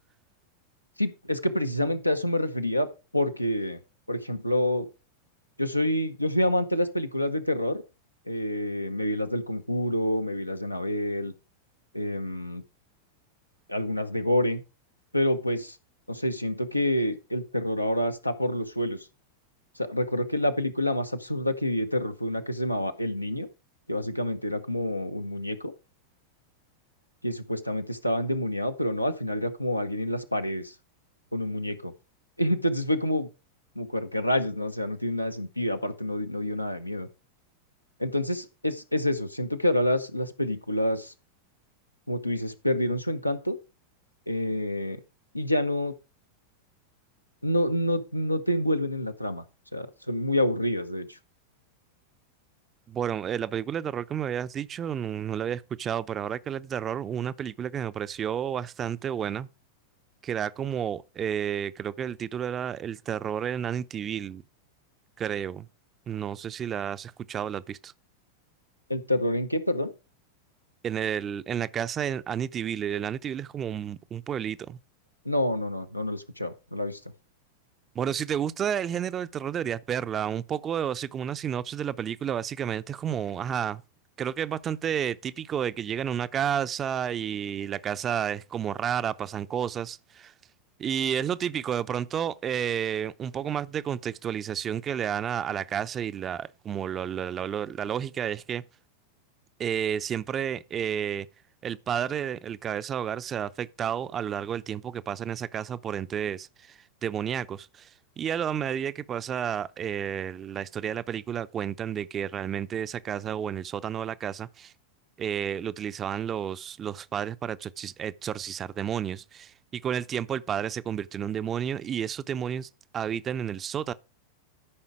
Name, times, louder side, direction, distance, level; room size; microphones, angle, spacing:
voice 1, 1.0-2.9 3.1-3.8 4.1-4.9 5.6-7.8 8.3-11.3 11.9-12.6 13.7-14.6 15.1-15.8 16.1-19.0 19.8-23.5 23.9-25.7 27.2-30.7 31.3-31.9 32.4-33.3 33.7-37.1 38.0-41.1 42.1-43.6 44.3-45.0 45.3-46.0 47.4-49.4 49.7-51.2 68.9-69.9 75.2-77.0, left 1 dB, 90° left, 1.0 m, -27 dB
voice 2, 52.9-59.5 60.2-64.4 65.2-65.7 66.1-67.9 70.8-74.8 77.9-83.8 84.2-90.3 90.8-98.6 99.6-101.3 101.6-107.9 108.2-114.7 115.2-123.9, right 9 dB, 25° right, 0.6 m, -31 dB
13.0 x 5.7 x 4.8 m
figure-of-eight pair, 90°, 0 cm